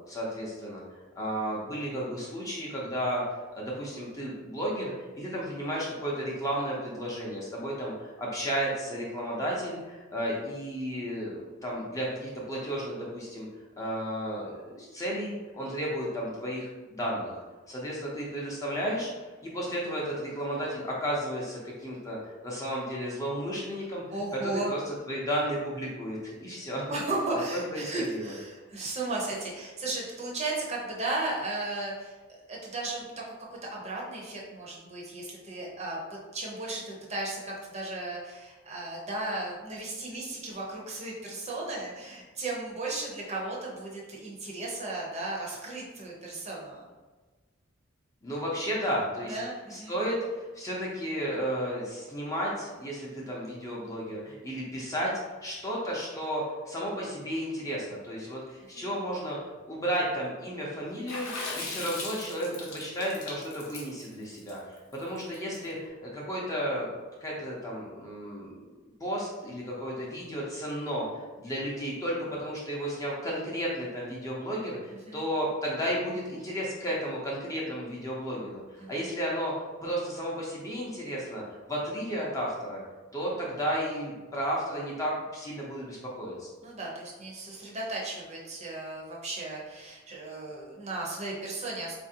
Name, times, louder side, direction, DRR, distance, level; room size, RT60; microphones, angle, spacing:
voice 1, 0.1-0.8 1.2-3.2 3.6-13.5 13.8-17.4 17.7-22.2 22.4-24.0 24.4-26.8 27.5-28.3 48.2-49.4 49.7-55.1 55.4-66.9 67.2-68.5 69.0-79.5 79.8-82.8 83.1-86.5, equal, 15° left, -4 dB, 0.6 m, -33 dB
voice 2, 24.1-24.7 26.9-33.2 33.7-46.8 49.3-49.9 58.7-58.8 74.9-75.2 78.8-78.9 86.6-91.9, right 2 dB, 30° right, -3 dB, 0.7 m, -35 dB
Water / Splash splatter, 61.1-65.5, left 3 dB, 80° left, 0.7 m, -38 dB
4.1 x 2.5 x 2.7 m, 1.3 s
head